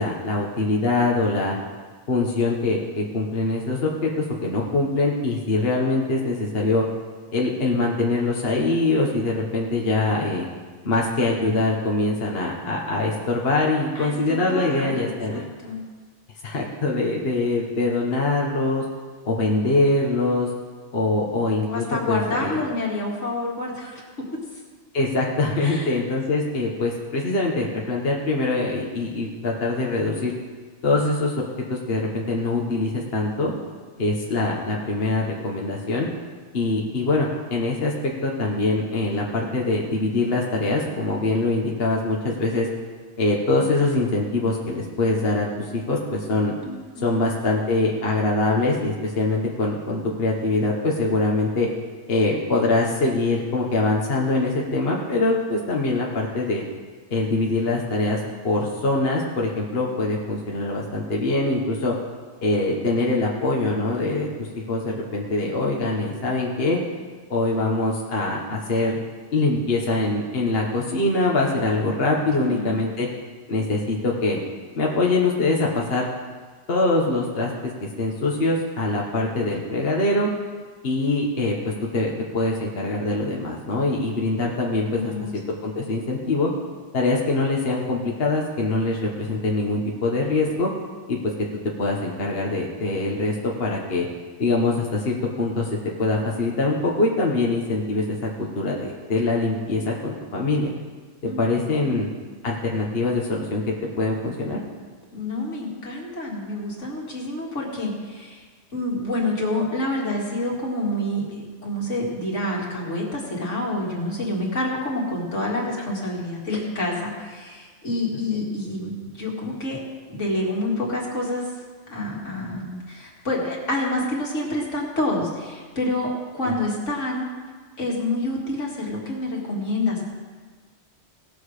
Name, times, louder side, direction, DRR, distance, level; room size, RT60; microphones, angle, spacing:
voice 1, 0.0-1.5 2.1-6.8 7.3-10.5 10.8-15.4 16.4-18.8 19.2-20.5 20.9-22.6 24.9-30.3 30.8-31.3 31.7-33.5 34.0-36.1 36.5-42.7 43.2-46.5 47.0-51.7 52.1-56.6 57.1-58.2 58.4-61.9 62.4-66.8 67.3-69.0 69.3-73.1 73.5-74.4 74.7-76.1 76.7-77.7 78.0-80.3 80.8-81.5 81.9-86.5 86.9-90.7 91.1-91.2 91.8-94.1 94.4-95.7 96.0-100.7 101.4-102.1 102.4-103.6 104.0-104.6 126.4-126.5, left 2 dB, 55° left, -1 dB, 1.5 m, -23 dB
voice 2, 14.0-15.8 21.7-24.3 25.6-26.0 46.6-47.3 72.4-73.0 84.9-85.4 101.3-101.9 105.1-108.4 108.7-119.8 120.1-121.5 121.9-127.3 127.8-130.1, left 1 dB, 80° left, -3 dB, 2.5 m, -28 dB
18.0 x 7.0 x 4.9 m, 1.5 s
omnidirectional pair, 1.2 m